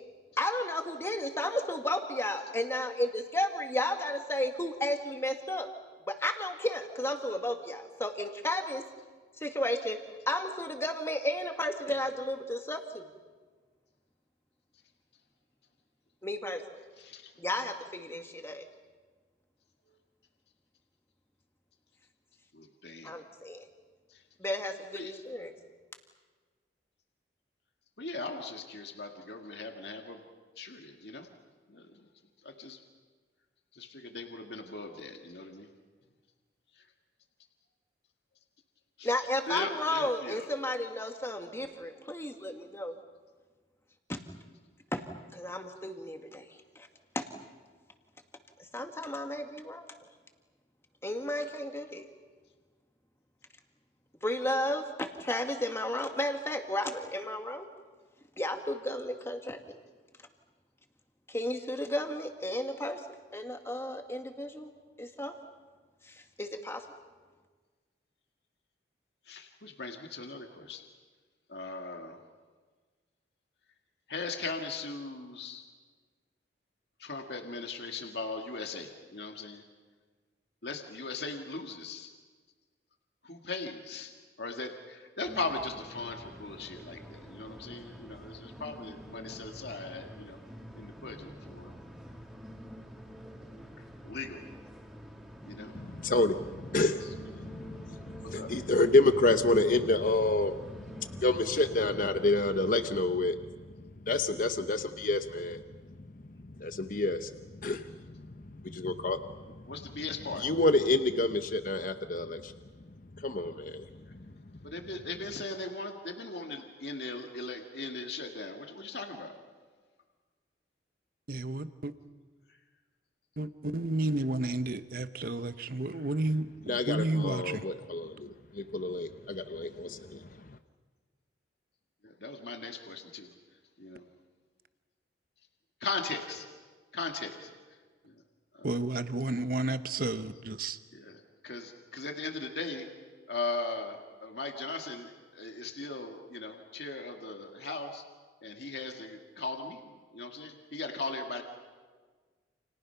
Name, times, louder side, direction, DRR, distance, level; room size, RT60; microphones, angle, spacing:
voice 1, 0.4-5.7 6.1-8.8 9.4-10.0 10.3-13.0 16.2-16.8 17.4-18.6 23.0-23.7 24.4-25.5 39.0-42.9 44.1-44.2 44.9-45.0 45.3-46.5 46.8-46.9 47.2-47.3 48.7-49.8 51.0-52.1 54.2-57.7 58.4-59.6 61.3-63.0 63.3-64.7 65.0-65.3 66.0-66.9, left 1 dB, 15° left, 5 dB, 2.0 m, -33 dB
voice 2, 17.0-17.3 22.5-23.2 24.1-24.2 24.9-25.1 28.0-30.2 30.6-31.3 31.7-32.1 32.4-32.8 33.7-35.7 39.0-40.5 69.3-70.8 71.5-72.2 74.1-75.6 77.0-79.6 80.6-82.1 83.2-84.1 84.4-90.4 90.8-91.7 94.0-94.4 95.5-95.7 98.3-98.5 109.7-110.4 114.6-119.3 132.0-133.3 133.8-134.1 135.8-136.5 136.9-137.5 138.0-138.1 138.5-138.7 140.9-142.9 143.3-148.0 148.4-151.4, left 3 dB, 65° left, 3 dB, 2.0 m, -39 dB
sound 1, 85.2-103.0, equal, 5° right, 3.0 m, -47 dB
voice 3, 95.7-103.4 104.1-105.6 106.4-107.3 107.6-109.2 110.4-112.5 113.2-113.8 126.7-130.6, left 2 dB, 50° left, 9 dB, 0.9 m, -29 dB
voice 4, 121.3-121.9 123.4-127.7 138.6-140.8, right 2 dB, 50° right, 12 dB, 1.0 m, -32 dB
30.0 x 29.0 x 5.8 m, 1.4 s
head